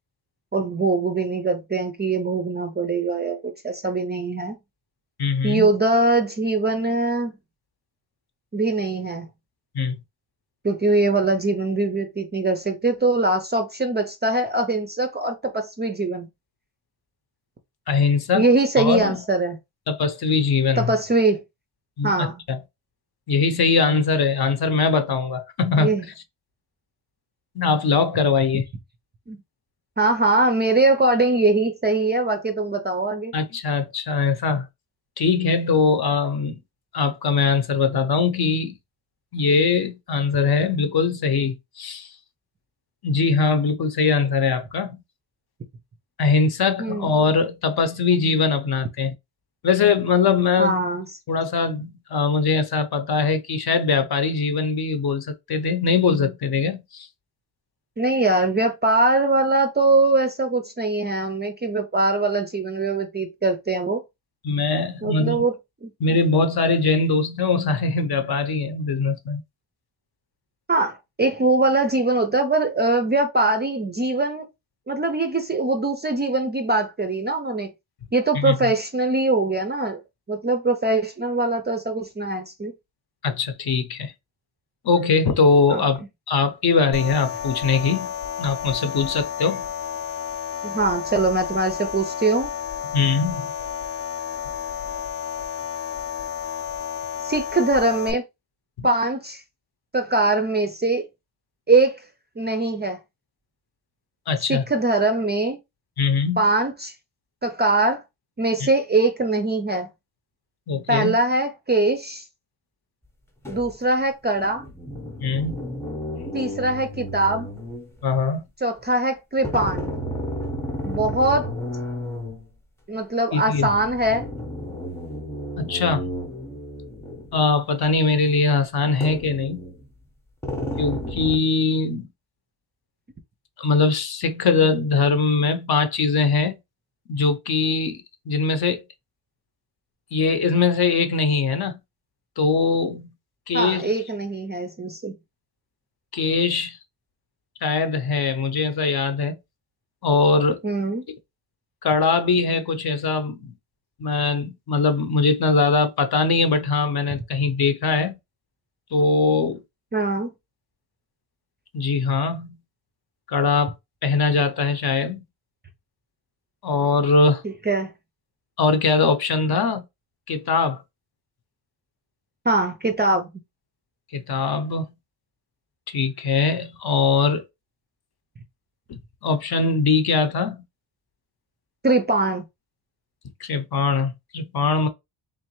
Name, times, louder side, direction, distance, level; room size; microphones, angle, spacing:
voice 1, 0.5-4.6 5.4-7.3 8.5-9.3 10.6-16.3 18.3-19.6 20.8-21.4 22.0-22.4 25.8-26.0 29.3-29.4 30.0-33.3 46.8-47.1 50.6-51.1 58.0-64.0 65.0-65.5 65.8-65.9 70.7-74.5 74.9-77.7 78.1-80.0 80.3-82.7 85.7-85.9 90.6-92.5 97.2-98.2 98.8-99.4 99.9-101.1 101.7-102.0 102.4-103.0 104.5-105.6 106.4-106.9 107.4-108.0 108.4-109.9 110.9-112.2 113.5-114.6 116.3-117.5 118.6-119.9 120.8-121.5 122.9-124.3 143.5-145.1 150.6-151.0 159.9-160.3 167.4-167.9 172.5-173.3 181.8-182.5, right 2 dB, 25° right, 0.4 m, -22 dB
voice 2, 5.2-5.7 9.7-10.0 17.9-18.5 18.8-19.2 19.9-20.9 22.0-22.6 23.3-26.0 27.6-28.6 33.3-34.6 35.2-36.6 36.9-38.8 39.3-42.1 43.0-45.0 46.2-49.1 49.6-50.9 51.3-57.1 64.4-65.4 66.0-69.4 78.3-78.6 83.2-84.1 84.8-88.1 88.4-89.6 92.9-93.5 98.8-98.9 104.3-104.6 106.0-106.4 108.6-108.7 110.7-111.1 115.2-115.7 118.0-118.5 123.3-123.7 125.6-126.2 127.3-129.6 130.8-132.1 133.6-136.5 137.1-138.0 138.3-138.8 140.1-141.8 142.4-143.1 143.5-143.9 146.1-146.8 147.6-149.4 150.0-150.6 151.8-153.5 154.0-158.1 158.9-159.6 161.7-162.6 163.3-163.7 164.0-165.2 166.6-167.4 168.6-169.8 170.3-170.8 174.1-174.9 175.9-177.4 178.9-180.6 183.4-184.9, left 4 dB, 50° left, 0.8 m, -21 dB
sound 1, 86.9-98.1, left 8 dB, 80° left, 0.8 m, -31 dB
sound 2, 113.4-113.7 114.4-118.3 119.4-122.5 123.5-127.5 127.8-127.9 129.0-129.9 130.4-131.4, equal, 5° left, 0.8 m, -32 dB
3.8 x 3.2 x 3.0 m
wide cardioid pair, 160°, 48 cm